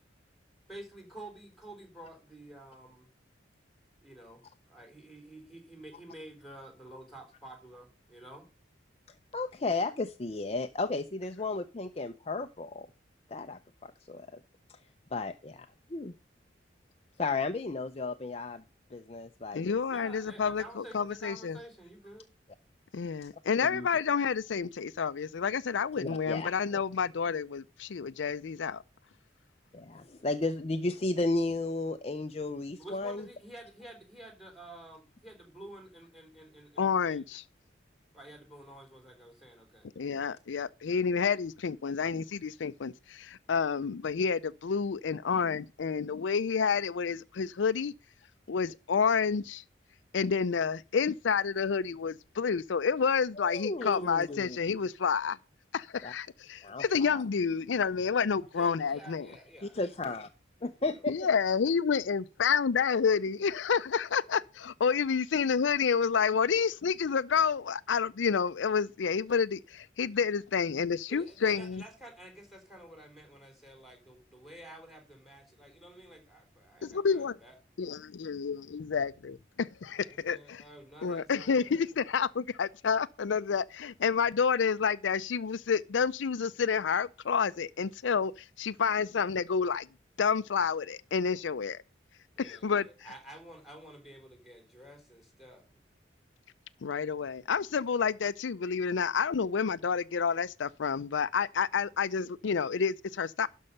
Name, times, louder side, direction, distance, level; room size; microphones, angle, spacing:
voice 1, 0.7-3.1 4.0-8.4 19.9-22.3 32.8-37.3 38.1-39.9 58.5-60.2 60.8-61.0 71.1-77.6 79.9-81.9 92.4-95.7, right 1 dB, ahead, 3.7 m, -50 dB
voice 2, 9.3-12.9 13.3-14.4 14.7-14.8 15.1-16.1 17.2-18.6 18.9-19.8 23.2-23.3 23.7-23.9 26.0-26.5 29.7-33.2 53.4-54.6 56.0-56.1 56.6-57.2 59.7-60.3 60.6-61.1, left 3 dB, 35° left, 0.5 m, -34 dB
voice 3, 19.5-21.6 22.9-28.8 36.8-37.4 40.0-47.9 48.5-49.6 50.1-55.4 55.7-59.3 61.1-71.8 76.8-77.4 77.8-80.6 81.0-89.9 90.2-91.8 92.4-92.9 96.8-103.5, left 6 dB, 80° left, 0.5 m, -29 dB
12.0 x 5.5 x 5.3 m
head